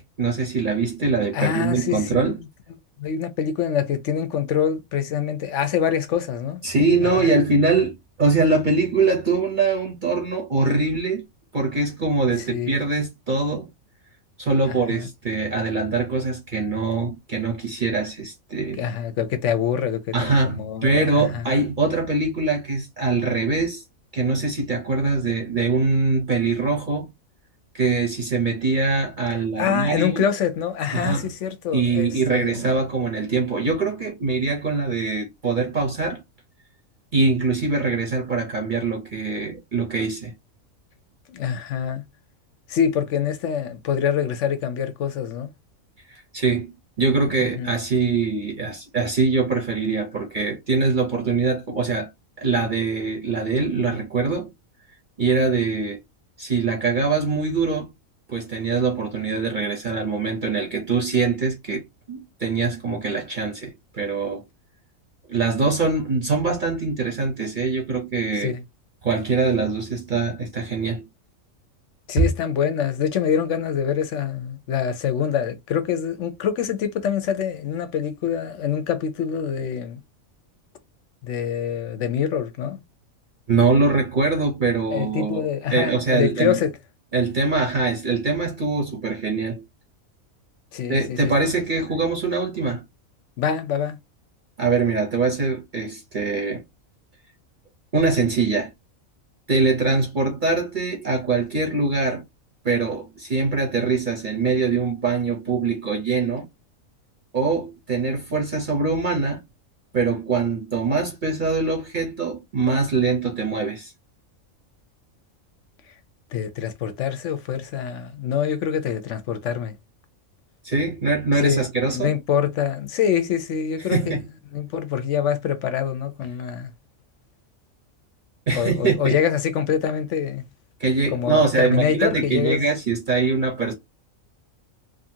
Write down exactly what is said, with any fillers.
No sé si la viste, la de Ah, Perdiendo el sí, Control. sí. Hay una película en la que tienen control precisamente, hace varias cosas, ¿no? Sí, no, y al Ah, final, o sea, la película tuvo una, un torno horrible porque es como de te sí, pierdes todo solo por ajá, este adelantar cosas que no, que no quisieras, que- este, ajá, lo que te aburre, lo que te ajá, incomoda, pero ajá. hay otra película que es al revés, que no sé si te acuerdas de, de un pelirrojo que si se metía al Ah, en un armario, closet, ¿no? Ajá, sí ajá, es cierto. y, y Este, regresaba como en el tiempo. Yo creo que me iría con la de poder pausar e inclusive regresar para cambiar lo que, lo que hice. ajá. Sí, porque en este podría regresar y cambiar cosas, ¿no? Sí, yo creo que Ujú. así, así, así yo preferiría, porque tienes la oportunidad, o sea, la de, la de él, la recuerdo, y era de, si la cagabas muy duro, pues tenías la oportunidad de regresar al momento en el que tú sientes que tenías como que la chance, pero las dos son, son bastante interesantes, ¿eh? Yo creo que Sí, cualquiera de las dos está, está genial. sí están buenas. De hecho, me dieron ganas de ver esa, la segunda. Creo que es, un- creo que ese tipo también sale en una película, en un capítulo de, de, de Mirror, ¿no? No lo recuerdo, El tipo pero, de, eh, o ajá, sea, el de el, el, Closet. el tema, ajá, es- el tema estuvo súper genial. Sí, ¿Te, sí, te sí, está. parece que jugamos una última? Va, va, va. A ver, mira, te voy a hacer este, una sencilla. Teletransportarte a cualquier lugar, pero siempre aterrizas en medio de un baño público lleno, o tener fuerza sobrehumana, pero cuanto más pesado el objeto, más lento te mueves. ¿Teletransportarse o fuerza? No, yo creo que teletransportarme. ¿Sí? ¿No, no eres Sí, no asqueroso? importa. Sí, sí, sí, yo creo que no importa porque ya vas preparado, ¿no? Con una... O, o- o llegas así completamente Que lle- no, o como sea, Terminator, imagínate que que llegas... llegas y está ahí una persona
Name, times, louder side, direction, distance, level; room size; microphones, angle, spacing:
voice 1, 0.0-2.4 6.6-11.3 11.5-13.7 14.4-18.8 20.1-23.8 24.1-27.1 27.7-30.2 30.9-31.3 31.7-36.2 37.1-40.3 46.1-46.7 47.0-52.1 52.4-54.5 55.2-56.0 56.4-57.9 58.3-64.4 65.3-68.5 69.0-71.1 83.5-86.6 87.1-89.6 90.9-92.8 94.6-96.6 97.9-98.7 99.5-102.2 102.6-106.5 107.3-109.4 109.9-113.9 120.6-122.1 123.9-124.2 128.5-129.2 130.8-133.7, right 4 dB, 45° right, 0.8 m, -23 dB
voice 2, 1.3-2.2 3.0-6.6 7.2-7.3 12.5-12.8 14.6-15.1 18.8-21.5 29.6-32.6 41.3-42.0 42.7-45.5 47.5-47.7 68.4-68.6 72.1-80.0 81.2-82.8 84.9-86.7 90.7-91.3 93.4-94.0 116.3-119.7 121.4-124.2 124.5-126.7 128.5-130.4 131.1-132.6, left 8 dB, 65° left, 0.9 m, -25 dB
2.7 x 2.5 x 2.7 m
omnidirectional pair, 1.4 m